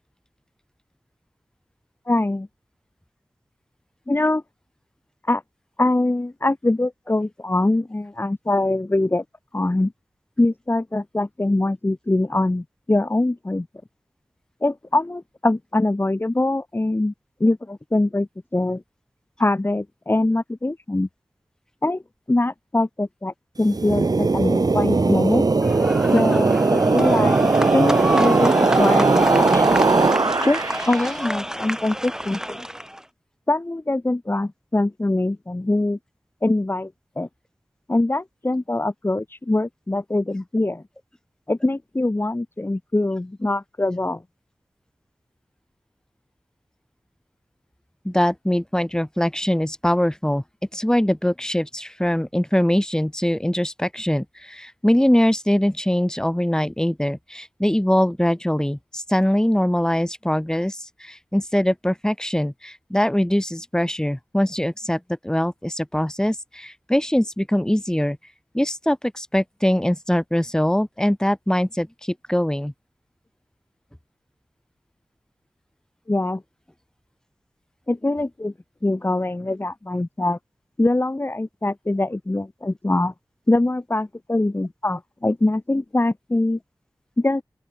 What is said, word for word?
Right. You know, I, I, as the book goes on and as I read it on, you start reflecting more deeply on your own choices. It's almost un- unavoidable and you question purchases, habits, and motivations. I think that self-reflection feels like a midpoint moment where you realize change doesn't require drama, just awareness and consistency. Sunny doesn't rush transformation, he invites it. And that gentle approach works better than fear. It makes you want to improve, not rebel. That midpoint reflection is powerful. It's where the book shifts from information to introspection. Millionaires didn't change overnight either. They evolved gradually. Stanley normalized progress instead of perfection. That reduces pressure. Once you accept that wealth is a process, patience becomes easier. You stop expecting instant result, and that mindset keep going. Yes, it really keeps you going with that mindset. The longer I sat with the ideas as well, the more practically they felt. Like nothing flashy, just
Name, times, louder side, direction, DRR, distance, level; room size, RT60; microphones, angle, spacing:
voice 1, 2.1-2.5 4.1-4.4 5.3-5.4 5.8-9.2 9.5-9.9 10.4-13.7 14.6-17.1 17.4-18.8 19.4-21.1 21.8-22.0 22.3-25.5 26.1-29.7 30.4-30.6 30.9-32.7 33.5-36.0 36.4-37.3 37.9-40.8 41.5-44.2 76.1-76.4 77.9-78.5 78.8-80.4 80.8-83.1 83.5-86.6 87.2-87.4, left 2 dB, 30° left, 2.0 m, -23 dB
sound 1, 23.6-31.0, right 3 dB, 60° right, 1.5 m, -19 dB
sound 2, 25.6-33.0, equal, 5° right, 3.5 m, -28 dB
voice 2, 48.0-50.4 50.7-68.2 68.5-72.7, equal, 10° left, 2.6 m, -22 dB
open air
wide cardioid pair, 60°, 8 cm